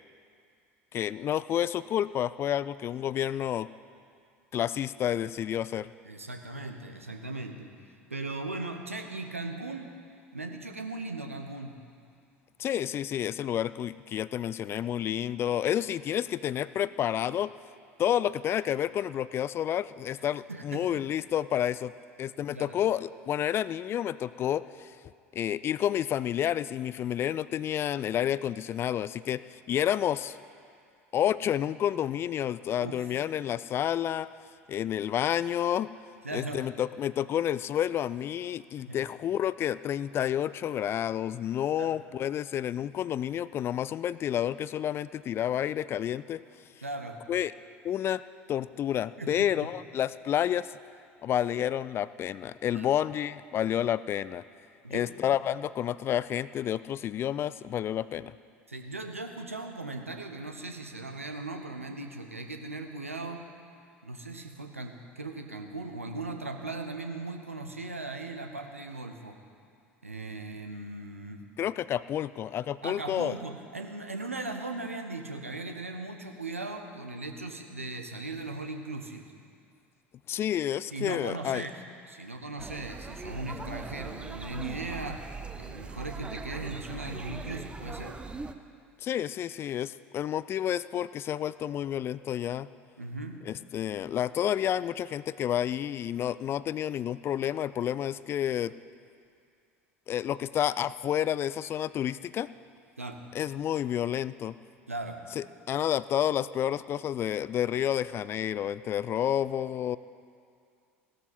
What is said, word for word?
que no fue su culpa, fue algo que un gobierno clasista decidió hacer. Exactamente, exactamente. Pero bueno, che, ¿y Cancún? Me han dicho que es muy lindo Cancún. Sí, sí, sí, ese lugar cu- que ya te mencioné, muy lindo. Eso sí, tienes que tener preparado todo lo que tenga que ver con el bloqueador solar, estar muy listo para eso. Este, me Claro. tocó, cuando era niño, me tocó eh, ir con mis familiares y mis familiares no tenían el aire acondicionado, así que, y éramos ocho en un condominio, o sea, Uf, durmieron en la sala, en el baño, este, me, claro. to- me tocó en el suelo a mí y te juro que treinta y ocho grados, no Claro, puede ser en un condominio con nomás un ventilador que solamente tiraba aire caliente. claro. Fue una tortura, pero las playas valieron la pena. El bungee valió la pena. Yo, Estar hablando con otra gente de otros idiomas valió la pena. sí, yo, yo he escuchado un comentario que no sé si será real o no, pero me han dicho que hay que tener cuidado. No sé si fue, Can- creo que Cancún o alguna otra playa también muy conocida de ahí en la parte del Golfo. Em, Creo que Acapulco. Acapulco, Acapulco. En, en una de las dos me habían dicho que había que tener mucho cuidado con el hecho de salir de los all inclusives. sí, es Si no que hay. conoces, si no conoces, si sos un extranjero que no tenés ni idea, lo mejor es que te quedes en la zona del all inclusive, puede ser. Sí, sí, sí. Es, el motivo es porque se ha vuelto muy violento ya. Ujú. Este, la, todavía hay mucha gente que va ahí y no, no ha tenido ningún problema. El problema es que eh, lo que está afuera de esa zona turística Claro, es muy violento. claro. Se han adaptado las peores cosas de, de Río de Janeiro, entre robo,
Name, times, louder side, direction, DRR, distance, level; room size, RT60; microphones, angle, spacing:
voice 1, 0.9-3.7 4.5-5.9 12.6-17.5 18.0-21.9 22.2-24.9 25.3-30.4 31.1-34.3 34.7-35.9 36.3-46.4 47.3-47.5 47.8-48.2 48.5-50.7 51.2-54.4 54.9-58.3 71.6-73.3 80.3-81.6 89.0-92.7 93.5-98.7 100.1-102.5 103.3-104.6 105.4-110.0, left 10 dB, 35° left, 17 dB, 0.3 m, -30 dB
voice 2, 6.0-7.7 8.1-9.9 10.3-11.8 20.5-21.0 22.5-22.8 32.8-33.1 36.2-36.7 38.8-39.0 41.8-42.0 46.8-47.2 49.2-49.7 52.7-52.9 54.8-55.1 58.7-63.5 64.0-69.4 70.0-71.4 72.8-79.2 80.9-81.7 82.1-85.3 85.6-88.2 93.0-93.4 103.0-103.2 104.9-105.2, right 2 dB, 85° right, 5 dB, 0.9 m, -38 dB
sound 1, 82.6-88.5, right 4 dB, 15° right, 0.7 m, -41 dB
16.5 x 12.5 x 4.3 m, 2.3 s
figure-of-eight pair, 70°, 7 cm